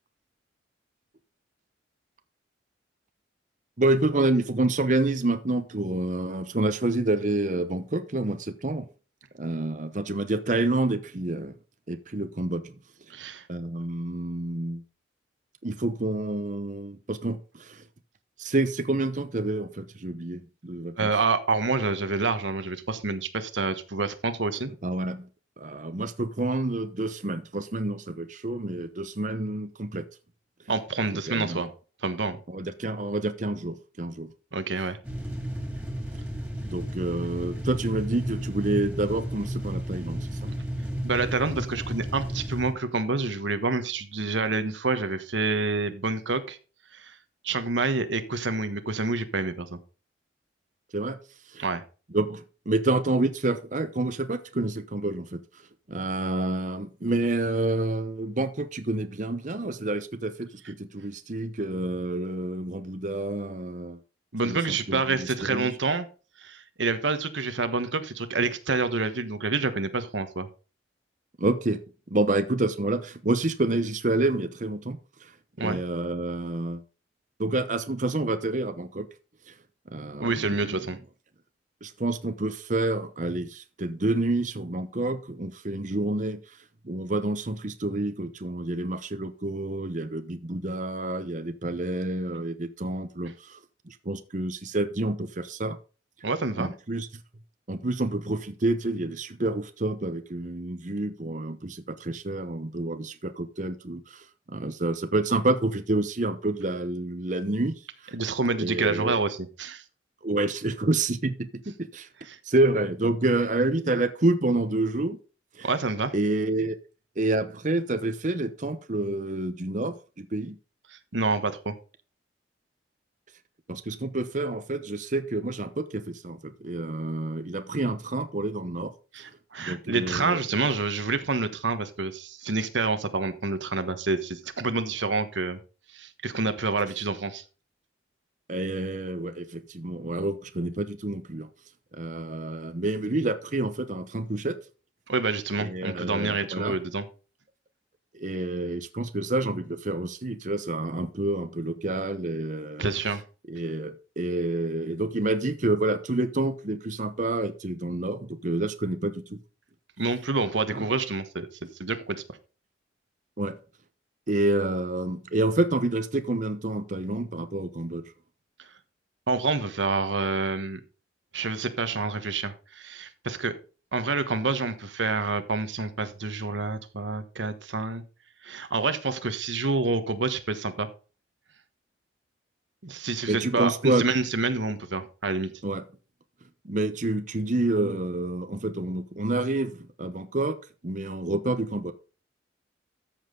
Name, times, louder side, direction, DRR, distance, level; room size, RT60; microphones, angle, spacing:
voice 1, 3.8-8.8 9.4-11.5 11.9-12.7 13.5-14.8 15.6-17.8 18.4-21.1 24.8-25.3 25.6-30.0 31.1-31.7 32.5-34.3 36.6-40.6 50.9-51.2 51.5-51.6 52.1-55.4 55.9-64.0 64.4-65.7 71.4-71.8 72.1-75.3 75.6-76.8 77.4-79.1 79.5-79.6 79.9-80.8 81.8-86.6 86.8-93.6 93.9-95.8 96.6-97.1 97.7-108.1 108.5-109.2 110.2-112.1 112.4-115.2 115.5-115.7 116.1-116.8 117.2-120.6 123.7-128.9 129.6-130.4 138.5-141.5 141.9-144.6 145.6-146.8 148.1-152.9 153.5-159.4 160.7-160.8 163.4-163.6 164.3-168.0 183.3-184.0 185.6-185.8 186.6-190.6 190.8-191.9, right 2 dB, 45° right, 9 dB, 0.9 m, -28 dB
voice 2, 13.1-13.4 21.0-24.7 30.7-31.7 32.0-32.4 34.5-35.0 41.0-46.6 46.9-47.1 47.4-49.8 51.6-51.8 64.3-66.1 66.4-70.5 75.6-75.8 80.2-81.0 96.2-96.7 108.1-109.8 112.3-112.4 115.6-116.1 120.9-121.7 129.1-135.6 135.9-137.4 145.1-147.0 152.8-153.2 160.0-161.5 161.8-162.2 169.3-170.8 171.3-173.5 173.9-178.0 178.4-180.9 182.8-185.5, right 3 dB, 90° right, 10 dB, 1.3 m, -28 dB
sound 1, 35.0-42.7, equal, 5° right, 3.5 m, -33 dB
13.5 x 7.4 x 3.9 m, 0.35 s
head